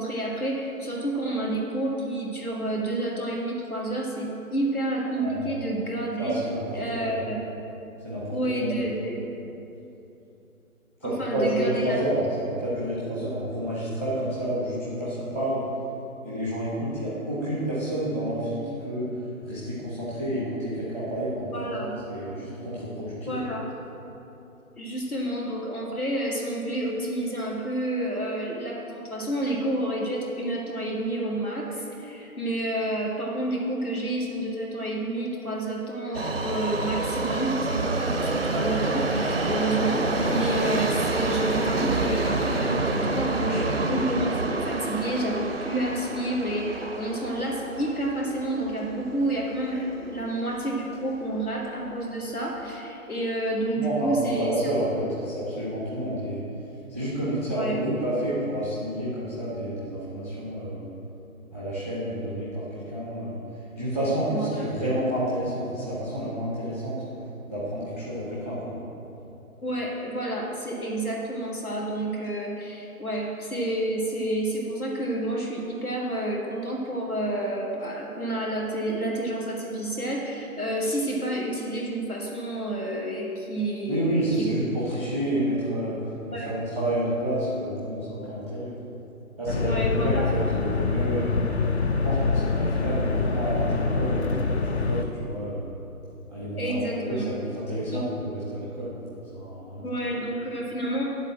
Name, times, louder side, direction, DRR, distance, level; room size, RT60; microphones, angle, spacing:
voice 1, 0.0-6.3 6.7-7.5 8.3-9.2 11.0-12.0 21.5-21.9 23.3-23.7 24.8-54.5 57.5-57.8 64.3-64.6 69.6-84.5 86.3-86.5 89.6-90.3 96.6-97.4 97.8-98.1 99.8-101.0, right 1 dB, 75° left, -3 dB, 2.2 m, -29 dB
voice 2, 5.2-5.7 6.2-7.2 8.0-8.7 11.0-15.6 16.2-19.1 19.4-23.4 53.7-56.4 56.9-60.8 61.5-63.4 63.7-67.0 67.5-68.8 83.9-86.0 86.3-88.7 89.4-91.3 92.0-95.7 96.3-99.0 99.3-99.8, right 1 dB, 10° left, -10 dB, 0.9 m, -29 dB
Subway metro underground, 36.1-50.3 50.6-50.7 51.5-51.6 51.9-52.0 52.6-52.7, right 2 dB, 45° right, 0.4 m, -28 dB
sound 1, 89.5-95.0, left 4 dB, 50° left, 0.5 m, -25 dB
10.0 x 4.0 x 7.6 m, 2.9 s
figure-of-eight pair, 150°, 44 cm